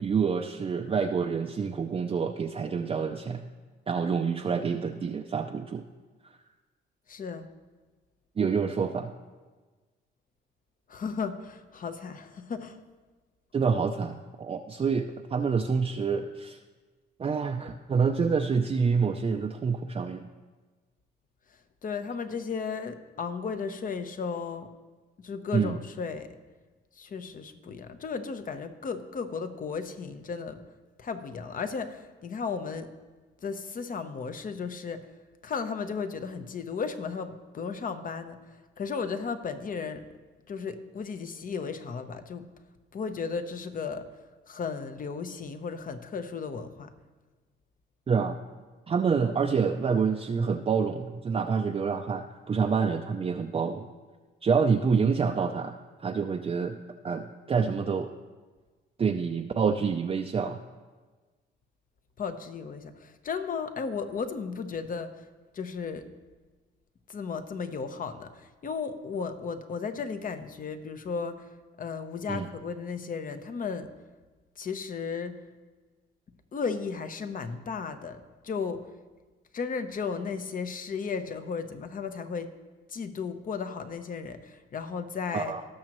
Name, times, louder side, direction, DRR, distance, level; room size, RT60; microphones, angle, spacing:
voice 1, 0.0-3.4 3.9-5.8 8.4-9.1 13.5-16.6 17.2-20.2 25.5-25.8 48.1-48.4 48.9-53.8 54.4-55.7 56.0-56.8 57.0-58.1 59.0-60.6 72.3-72.5 85.3-85.6, right 5 dB, 30° right, 4 dB, 0.4 m, -27 dB
voice 2, 7.1-7.5 10.9-12.8 21.8-24.7 25.2-26.3 27.0-30.6 31.0-32.9 33.4-35.0 35.4-38.4 38.8-40.0 40.5-42.5 42.9-44.1 44.5-46.9 62.2-65.2 65.5-66.1 67.1-71.5 71.8-73.9 74.6-75.4 76.5-78.8 79.5-82.5 82.9-85.5, left 5 dB, 45° left, 9 dB, 0.8 m, -35 dB
18.0 x 6.3 x 3.0 m, 1.3 s
cardioid pair, 90°, 20 cm